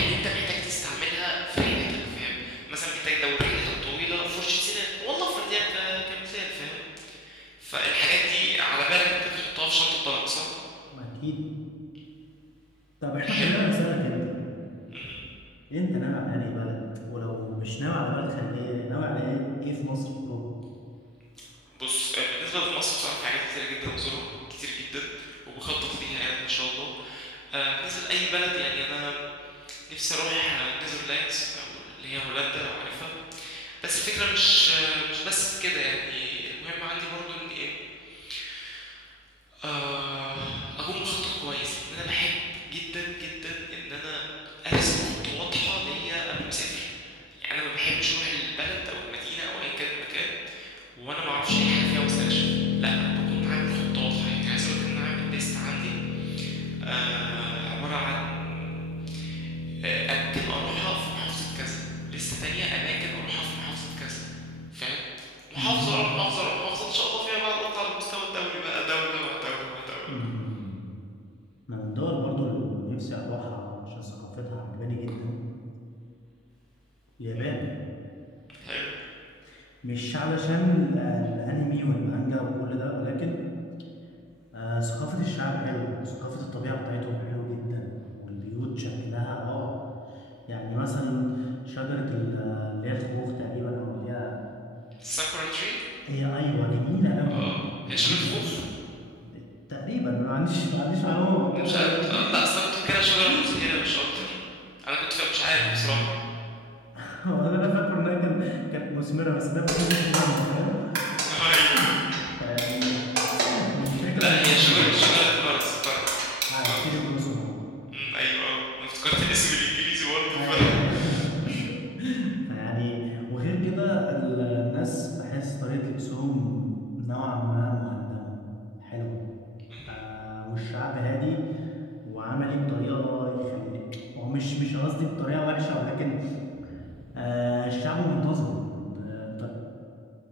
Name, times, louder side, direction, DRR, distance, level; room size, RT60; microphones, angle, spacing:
voice 1, 0.0-10.5 13.2-13.5 14.9-15.2 21.8-24.3 24.6-39.1 39.5-42.3 42.7-44.2 44.6-58.7 59.0-61.8 62.1-64.2 64.7-65.0 65.5-70.1 77.4-77.5 78.6-78.9 95.0-95.8 97.3-97.6 97.9-98.6 101.6-104.4 104.8-106.1 111.2-112.0 113.8-116.2 116.6-116.8 117.9-121.7 129.7-130.0 136.8-137.0, equal, ahead, -6 dB, 0.7 m, -28 dB
voice 2, 10.9-11.4 13.0-14.4 15.7-16.8 17.1-20.5 49.5-49.6 65.6-66.0 70.1-70.8 71.7-75.4 77.2-77.7 79.4-83.4 84.5-89.7 90.5-94.4 96.0-97.5 97.8-98.6 99.3-99.4 99.7-102.4 103.3-103.5 104.2-104.3 105.6-106.0 106.9-111.0 111.7-111.9 112.4-115.0 116.5-117.6 120.3-128.3 128.8-129.2 129.9-131.7 132.0-133.9 134.1-136.3 137.1-139.5, left 1 dB, 65° left, 0 dB, 1.1 m, -29 dB
sound 1, 51.5-64.7, left 6 dB, 85° left, 0.3 m, -31 dB
sound 2, 109.7-110.4 110.9-111.2 111.5-111.8 112.1-112.2 112.6-112.9 113.2-113.5 113.9-114.0 114.2-114.5 114.8-115.1 115.6-116.8, right 4 dB, 55° right, 1.6 m, -25 dB
6.5 x 6.4 x 4.3 m, 2.5 s
head